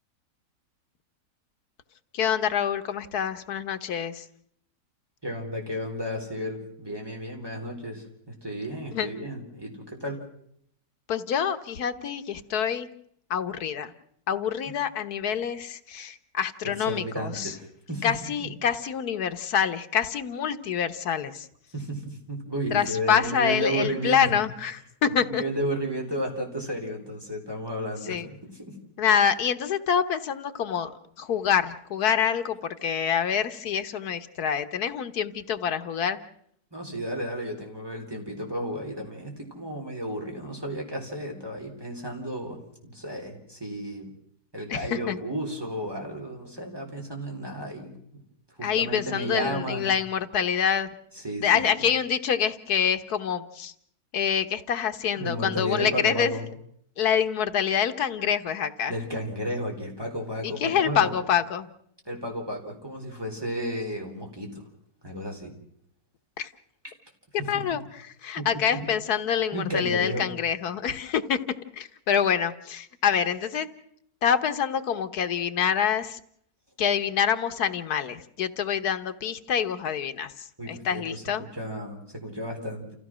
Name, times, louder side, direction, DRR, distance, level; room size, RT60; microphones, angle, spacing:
voice 1, 2.1-4.2 8.9-9.1 11.1-12.9 13.3-13.9 14.3-17.6 18.0-21.5 22.7-25.4 28.1-28.3 29.0-30.9 31.2-36.2 44.7-45.2 48.6-50.9 51.4-53.7 54.1-56.3 57.0-58.9 60.4-61.7 66.4-66.5 67.3-71.4 71.7-73.7 74.2-76.2 76.8-81.4, left 8 dB, 85° left, 10 dB, 1.6 m, -26 dB
voice 2, 5.2-10.2 16.7-18.1 18.4-18.5 21.7-24.3 25.2-28.8 36.7-44.1 44.5-47.9 48.6-49.9 51.2-51.6 55.1-56.4 58.9-61.1 62.1-64.6 65.0-65.5 67.4-67.5 68.4-68.8 69.5-70.3 80.6-82.9, equal, 15° right, 1 dB, 4.0 m, -33 dB
29.5 x 15.0 x 6.2 m, 0.68 s
omnidirectional pair, 1.6 m